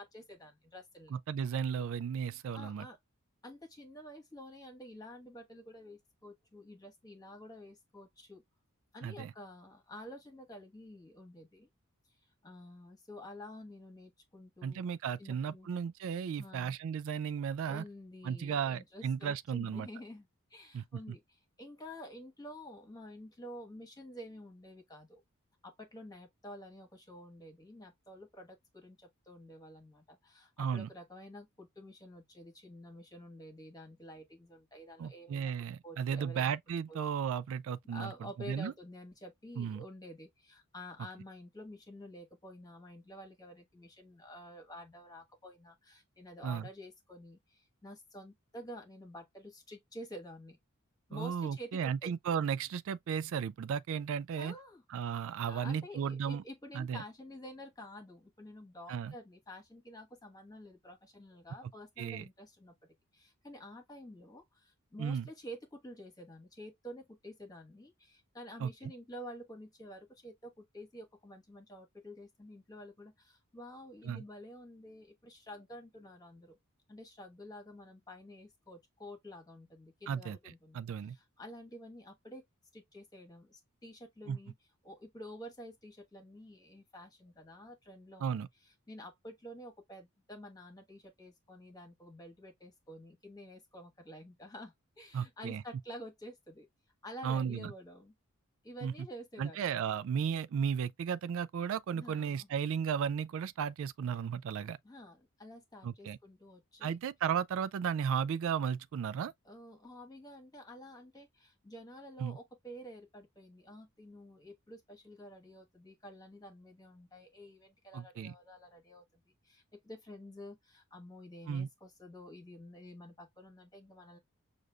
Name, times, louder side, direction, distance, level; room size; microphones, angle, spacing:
voice 1, 0.0-1.1 2.5-3.0 3.4-8.4 8.9-11.7 12.4-14.8 15.2-15.7 16.4-16.7 17.7-20.2 20.5-25.2 25.6-35.5 35.8-36.6 36.9-37.0 37.8-50.6 51.1-52.1 54.3-54.8 55.5-76.6 76.9-80.8 81.1-82.4 82.7-84.5 84.8-88.4 88.9-96.7 97.0-98.1 98.6-99.6 101.9-102.5 104.8-107.0 109.4-124.2, equal, 15° left, 1.3 m, -50 dB
voice 2, 1.1-2.9 9.0-9.3 14.6-17.8 18.2-19.9 20.7-21.2 30.6-30.9 35.0-38.1 38.4-38.7 39.6-39.8 46.4-46.7 51.1-54.5 54.9-56.4 56.7-57.0 58.9-59.1 62.0-62.2 65.0-65.3 68.6-68.7 74.0-74.2 80.1-80.4 80.7-81.2 84.3-84.4 88.2-88.5 95.1-95.6 97.2-97.7 98.8-98.9 99.4-104.8 105.8-106.2 106.8-109.3 112.2-112.4 117.9-118.3 121.5-121.7, right 7 dB, 65° right, 0.3 m, -35 dB
6.5 x 2.5 x 2.3 m
head